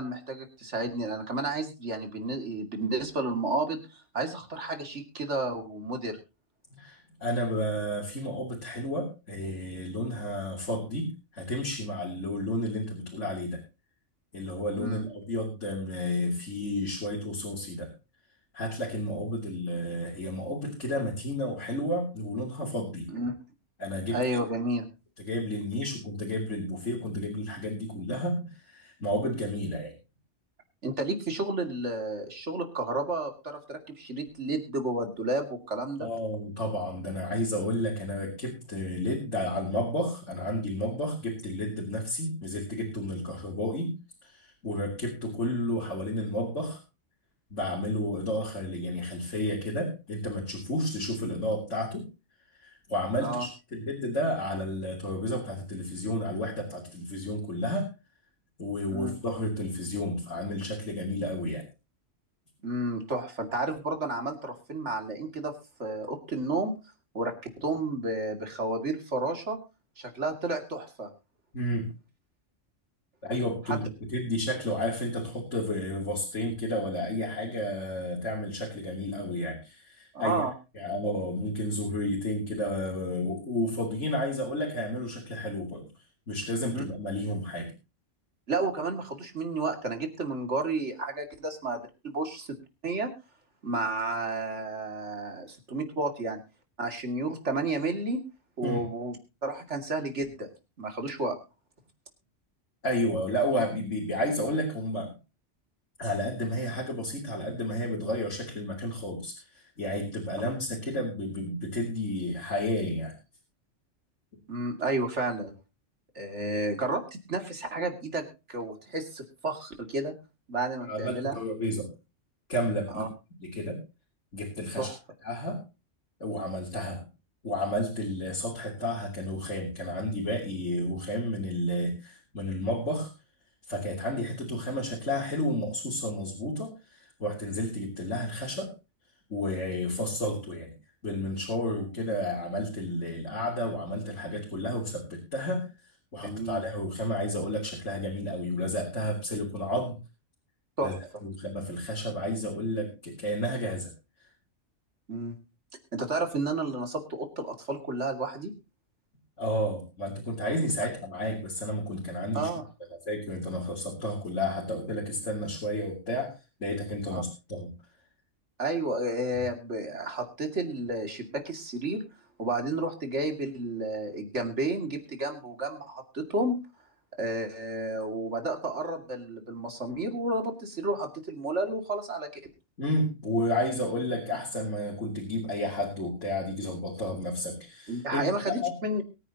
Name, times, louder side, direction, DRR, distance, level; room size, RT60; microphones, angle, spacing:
voice 1, 0.0-6.2 14.7-15.1 23.1-23.3 24.1-24.9 25.8-25.9 30.8-36.1 53.2-53.5 58.9-59.1 62.6-66.7 67.1-69.6 70.0-71.1 73.7-73.8 80.1-80.5 86.7-86.8 88.5-92.5 92.8-93.1 93.6-96.4 96.8-98.2 98.6-99.2 99.4-100.5 100.8-101.4 114.5-115.5 116.1-120.1 120.5-121.4 122.9-123.1 124.8-124.9 146.2-146.6 150.8-151.0 155.1-155.3 155.9-158.5 162.3-162.6 167.1-167.2 168.6-172.0 172.4-176.6 177.2-182.5 187.9-189.0, right 2 dB, 75° right, 5 dB, 2.8 m, -31 dB
voice 2, 6.8-13.6 14.3-17.9 18.5-23.1 23.8-24.2 25.2-29.9 36.0-44.0 44.2-46.8 47.5-52.1 52.6-57.9 58.6-61.6 71.5-71.9 73.2-73.9 74.1-80.4 80.8-85.9 86.3-87.7 98.6-98.8 102.8-105.1 106.0-113.1 120.9-121.9 122.5-123.1 123.4-123.8 124.3-124.9 125.2-125.6 126.2-127.0 127.4-133.1 133.7-138.7 139.3-140.7 141.0-145.7 146.1-150.0 150.8-150.9 151.2-153.9 159.4-162.5 163.1-166.3 166.6-167.7 182.8-188.7, left 1 dB, 90° left, -2 dB, 3.8 m, -31 dB
22.5 x 9.9 x 3.0 m, 0.29 s
omnidirectional pair, 1.2 m